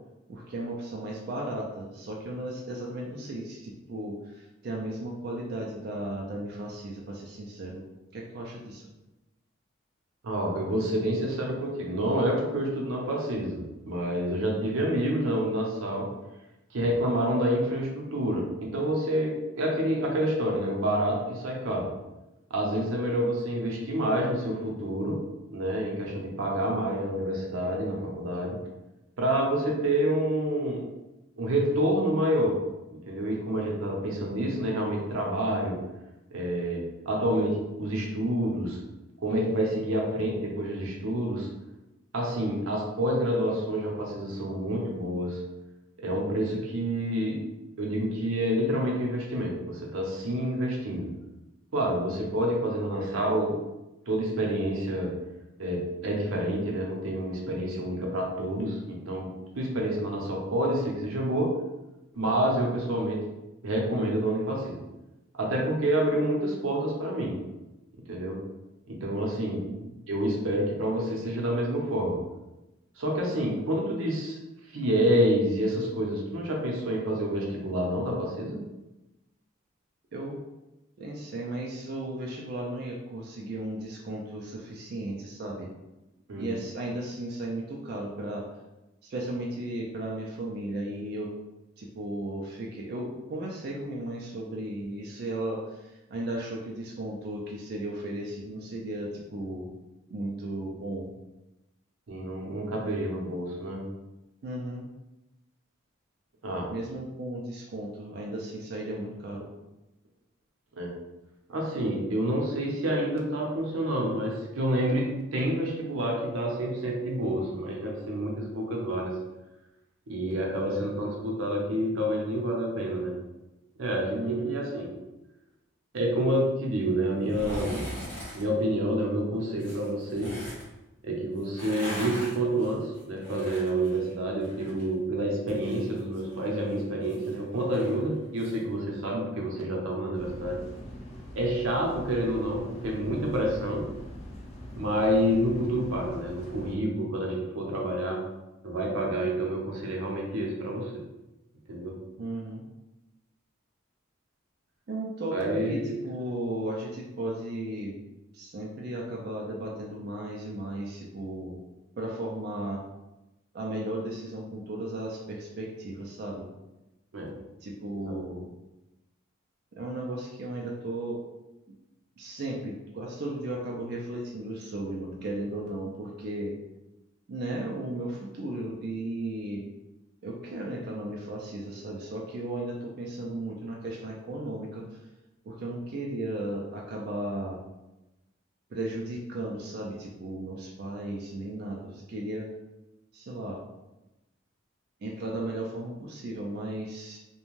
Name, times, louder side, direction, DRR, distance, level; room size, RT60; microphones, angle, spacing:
voice 1, 0.3-7.8 8.1-8.9 69.7-70.0 80.1-80.4 81.0-85.7 86.4-88.4 89.0-91.3 91.8-99.7 100.1-101.1 104.4-104.8 106.7-109.5 124.1-124.5 152.2-152.7 154.9-158.0 158.3-161.6 162.0-162.8 163.5-166.5 167.6-168.5 169.7-171.2 172.2-176.5 177.3-179.6 180.2-185.0 185.4-187.6 188.7-192.5 193.1-193.6 195.0-197.2, right 1 dB, 50° right, -2 dB, 0.3 m, -35 dB
voice 2, 10.2-16.1 16.7-21.9 22.5-25.2 25.5-28.6 29.2-30.8 31.4-32.6 33.1-35.8 36.3-38.8 39.2-41.5 42.1-45.4 46.0-47.4 47.8-51.1 51.7-53.5 54.1-55.2 55.6-61.6 62.2-63.3 63.6-64.8 65.3-67.4 68.1-68.4 68.9-69.7 70.1-72.2 73.0-74.4 74.7-78.6 86.3-86.5 102.1-103.8 106.4-106.7 110.8-110.9 111.5-119.2 120.1-123.2 123.8-124.9 125.9-127.8 128.3-130.4 131.0-140.6 141.3-143.9 144.7-148.2 148.6-151.0 151.7-152.0 155.3-155.9 167.1-167.3 168.1-168.2, right 1 dB, 90° right, -1 dB, 0.6 m, -28 dB
sound 1, 127.2-128.4 129.6-130.6 131.4-134.9 135.2-138.6 138.9-139.0, equal, 15° left, 1.1 m, -40 dB
sound 2, 140.1-146.8, equal, 30° left, 0.4 m, -43 dB
2.5 x 2.2 x 3.0 m, 0.99 s
head